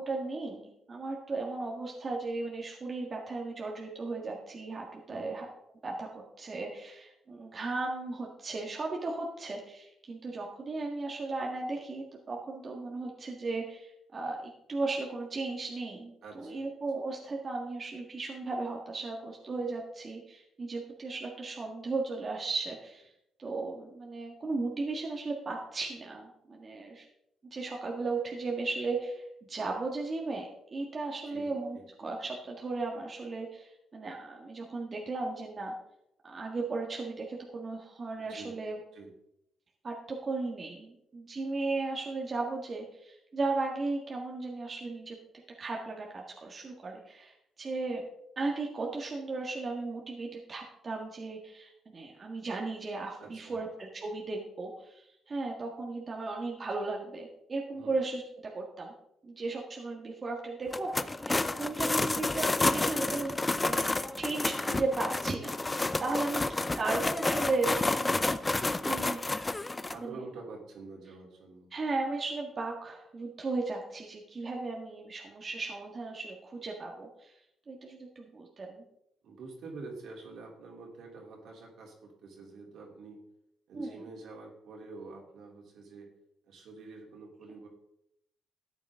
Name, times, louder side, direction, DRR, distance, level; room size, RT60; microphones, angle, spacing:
voice 1, 0.0-5.5 5.8-23.1 23.4-27.0 27.5-35.7 36.2-38.8 39.8-45.2 45.6-48.0 48.4-58.9 59.2-66.4 66.7-69.3 70.0-70.2 71.7-77.3 77.7-78.8 83.7-84.0, right 3 dB, 35° right, 0 dB, 1.7 m, -36 dB
voice 2, 16.2-16.6 31.2-31.8 38.2-38.6 38.9-39.1 53.2-53.6 57.7-57.9 66.1-66.2 69.9-71.7 79.2-83.2 83.7-86.1 86.5-87.7, right 3 dB, 70° right, -1 dB, 3.2 m, -47 dB
sound 1, 60.7-69.9, left 2 dB, 20° left, 0.6 m, -30 dB
13.5 x 9.1 x 3.7 m, 0.80 s
cardioid pair, 90°, 0 cm